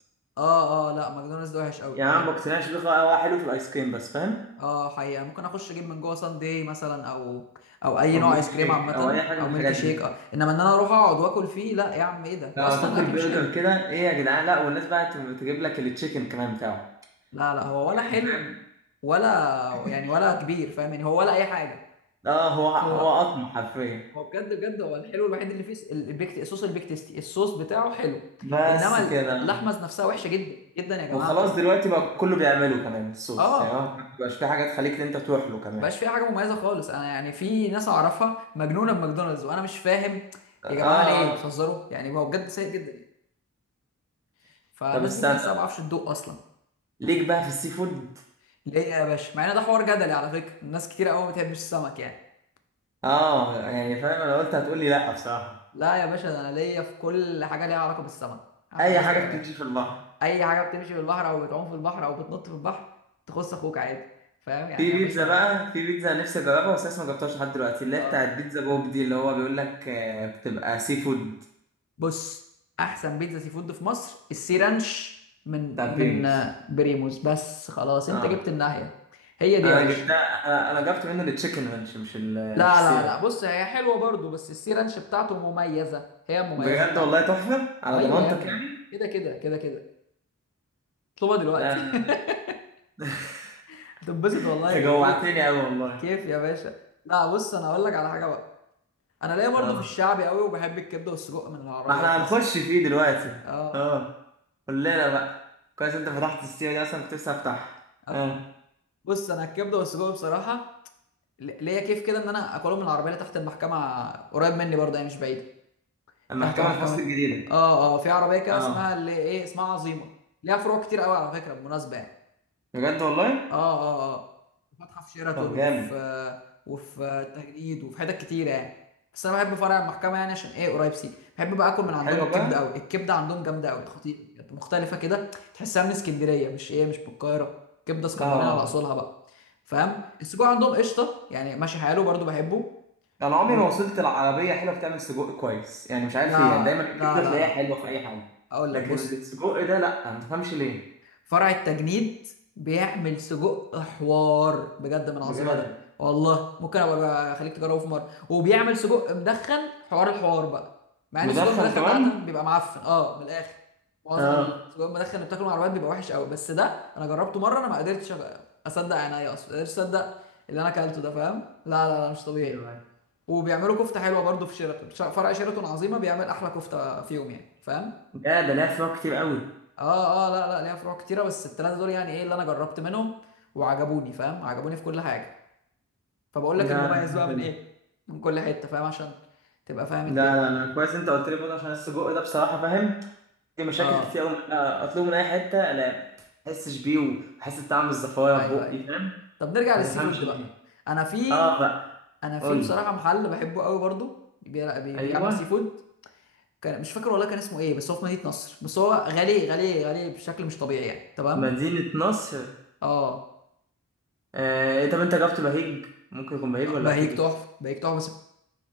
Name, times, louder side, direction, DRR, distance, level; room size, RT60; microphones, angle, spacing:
voice 1, 0.4-2.3 4.6-7.4 7.8-13.5 17.3-18.4 19.0-21.8 22.8-23.0 24.1-28.2 28.7-31.6 33.4-33.7 35.8-40.2 40.7-43.0 44.8-46.4 48.7-52.1 55.7-58.4 58.7-59.4 60.2-62.8 63.3-64.0 64.5-65.4 68.0-68.2 72.0-72.4 72.8-75.1 75.5-78.9 79.4-80.0 82.5-86.0 86.3-87.1 87.9-88.5 88.9-89.8 91.2-91.6 91.9-92.6 93.7-95.2 96.0-96.7 97.1-98.4 99.2-102.3 103.5-103.8 108.1-108.2 109.0-110.6 111.4-115.4 116.4-117.0 117.5-120.1 120.4-122.0 123.5-124.2 124.9-126.4 126.7-128.7 129.2-131.0 131.4-135.2 135.5-137.5 137.9-139.0 139.7-142.7 143.5-143.7 146.2-147.5 148.5-149.1 151.3-152.1 152.6-155.6 156.0-160.6 161.1-163.5 164.1-168.4 168.6-170.1 170.5-172.5 173.3-177.4 177.7-177.9 179.8-183.1 183.6-185.2 186.3-187.5 188.1-189.1 189.7-190.3 193.8-194.1 198.4-198.7 199.4-200.4 200.9-201.5 202.2-204.1 204.5-205.7 206.6-211.5 212.8-213.2 216.7-218.1, left 6 dB, 65° left, 8 dB, 0.3 m, -26 dB
voice 2, 1.9-4.4 8.1-10.0 12.6-16.8 18.0-18.5 19.9-20.0 22.2-24.0 28.4-29.6 31.1-33.9 34.2-35.9 40.6-41.4 44.9-45.6 47.0-48.1 53.0-55.6 58.8-60.0 64.8-71.3 75.8-76.2 78.1-78.4 79.6-83.1 86.6-88.7 91.6-92.0 93.0-93.6 94.3-96.0 99.6-99.7 101.9-103.4 103.7-104.1 104.7-105.3 105.8-107.7 108.1-108.4 116.3-117.4 118.5-118.8 122.7-123.4 125.4-125.9 132.0-132.5 138.2-138.7 143.2-146.8 147.1-148.2 148.7-150.8 155.2-155.7 161.2-162.2 164.2-164.5 172.4-172.8 178.2-179.4 186.6-187.5 190.1-193.0 193.6-196.0 196.5-199.1 199.8-200.5 201.3-201.8 202.4-202.7 204.9-205.4 211.3-212.5 214.3-215.9 216.1-217.2, right 2 dB, 15° right, 3 dB, 0.4 m, -25 dB
4.2 x 3.2 x 2.3 m, 0.73 s
head